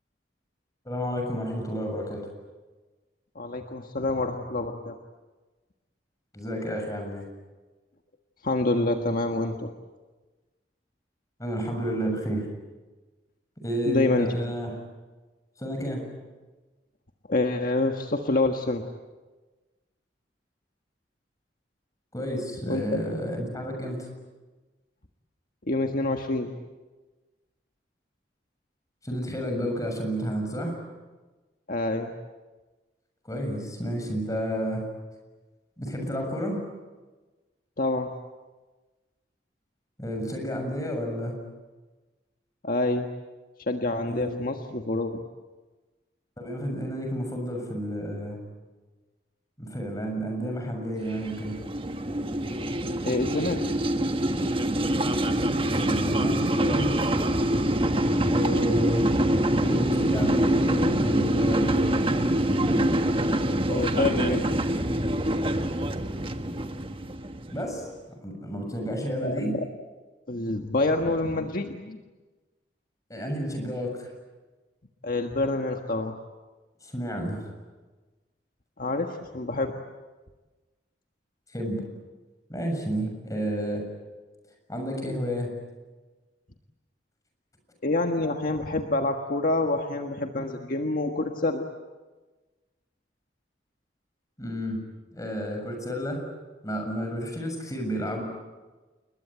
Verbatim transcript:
السلام عليكم ورحمة الله وبركاته. وعليكم السلام ورحمة الله وبركاته. ازيك يا أخي عامل ايه؟ الحمد لله تمام، وانتو؟ أنا الحمد لله بخير. إيه أنت دايما كده. سنة كام؟ آه، في الصف الأول السنة. كويس. وانت؟ آه، امتحانك امتى؟ يوم اتنين وعشرين. شدت حيلك بقى وكده عشان الامتحان صح؟ آه. كويس ماشي. أنت بتحب تلعب كورة؟ طبعا. آه، بتشجع أندية ولا؟ أي، شجع أندية في مصر وفي أوروبا. طب ايه في- إيه ناديك المفضل في ال في الأندية المحلية يعني كده؟ آه، الزمالك. بتشجع مين؟ بقول بشجع الزمالك. بس ما بتشجعش ريال مدريد؟ البايرن والمدريد. آه، أنهي بتشجعه أكتر؟ آه، البايرن ميونخ طبعا. اشمعنى؟ عارف عشان بحبه. تحب. ماشي. آه. عندك ايه هوايات؟ يعني أحيانا بحب ألعب كورة، وأحيانا بحب أنزل جيم وكرة سلة. امم آه. كرة سلة. ما ما بشوفش ناس كتير بيلعبوا.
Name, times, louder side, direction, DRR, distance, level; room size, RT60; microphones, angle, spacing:
voice 1, 0.9-2.3 6.3-7.3 11.4-12.5 13.6-14.8 15.6-16.0 22.1-24.1 29.0-30.8 33.2-34.8 35.8-36.6 40.0-41.4 44.1-44.3 46.4-48.4 49.6-51.6 55.7-57.1 58.3-59.0 59.5-61.9 62.4-62.9 67.5-67.8 68.2-69.6 73.1-74.1 76.8-77.5 81.5-81.8 82.5-83.8 84.7-85.5 94.4-94.8 95.1-96.2 96.6-98.2, equal, 20° left, 3 dB, 7.1 m, -31 dB
voice 2, 3.3-5.0 8.4-9.7 13.9-14.3 17.3-18.8 22.7-22.8 25.7-26.5 31.7-32.1 37.8-38.1 42.6-43.1 43.7-45.2 53.0-53.6 63.7-64.5 69.2-69.6 70.3-72.0 75.0-76.2 78.8-79.7 87.8-91.6, left 2 dB, 55° left, 4 dB, 1.6 m, -27 dB
Metro overpass, 51.1-67.7, right 1 dB, 30° right, 1.3 m, -25 dB
29.5 x 21.5 x 9.0 m, 1.2 s
head